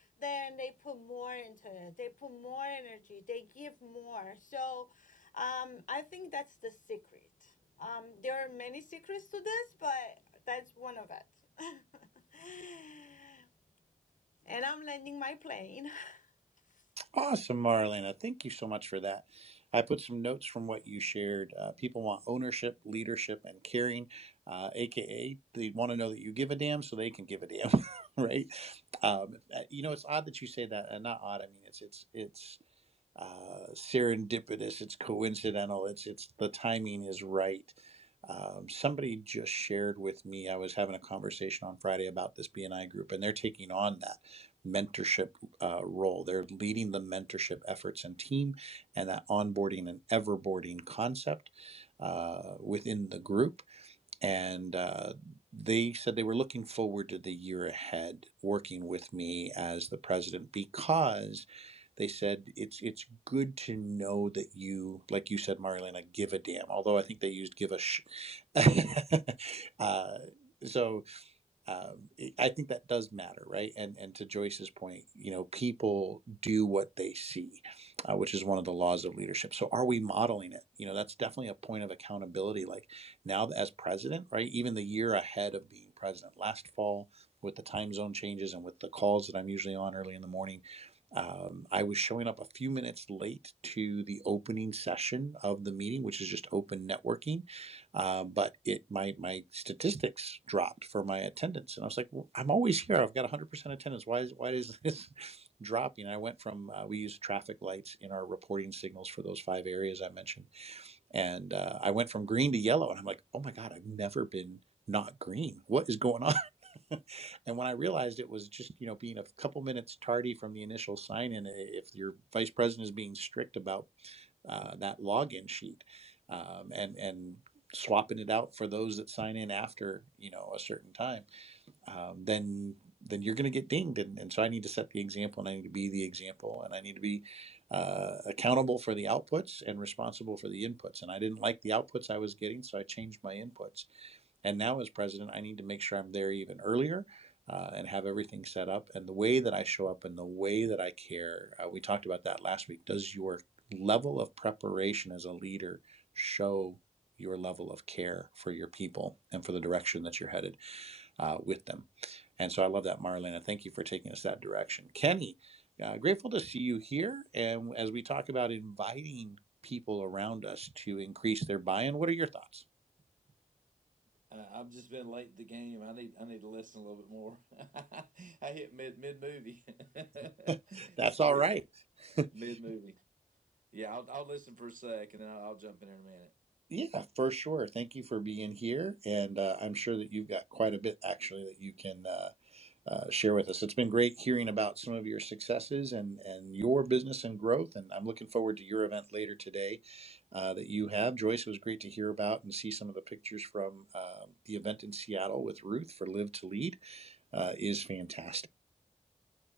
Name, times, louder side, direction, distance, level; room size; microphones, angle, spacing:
voice 1, 0.2-7.5 7.8-10.2 10.5-11.2 11.6-12.1 12.3-13.5 14.5-16.3, left 4 dB, 85° left, 0.7 m, -41 dB
voice 2, 17.0-32.6 33.2-45.3 45.6-54.0 54.2-71.3 71.7-93.4 93.6-114.6 114.9-127.4 127.7-132.8 133.0-144.2 144.4-153.4 153.7-156.8 157.2-169.4 169.6-172.6 180.5-181.6 182.0-182.3 186.7-208.5, right 4 dB, 55° right, 0.4 m, -35 dB
voice 3, 174.3-180.8 181.2-181.4 182.3-183.0 183.7-186.3, right 3 dB, 85° right, 0.7 m, -45 dB
4.4 x 4.3 x 2.4 m
wide cardioid pair, 55°, 13 cm